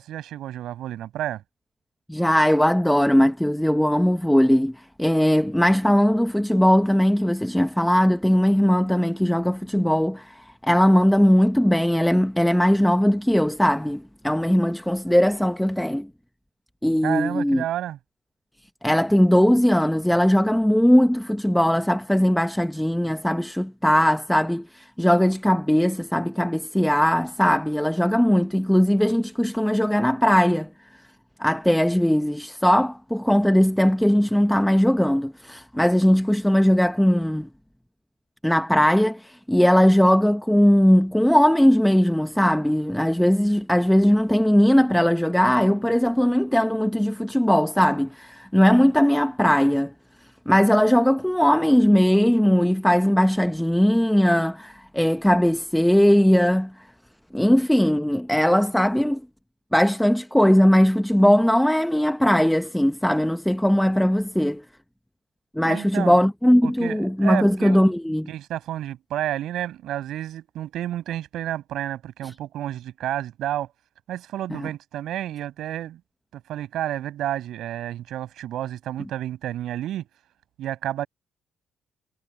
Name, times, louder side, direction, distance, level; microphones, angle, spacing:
voice 1, 0.0-1.4 17.0-18.0 65.6-66.2 66.6-67.9 68.3-73.7 74.1-76.0 76.3-80.0 80.6-81.1, right 12 dB, 80° right, 6.8 m, -30 dB
voice 2, 2.1-16.1 16.8-17.6 18.8-30.7 31.4-37.5 38.4-49.9 50.5-56.7 57.3-59.2 59.7-64.6 65.5-68.3 74.6-74.7, equal, 5° left, 0.8 m, -19 dB
cardioid pair, 90°, 0 cm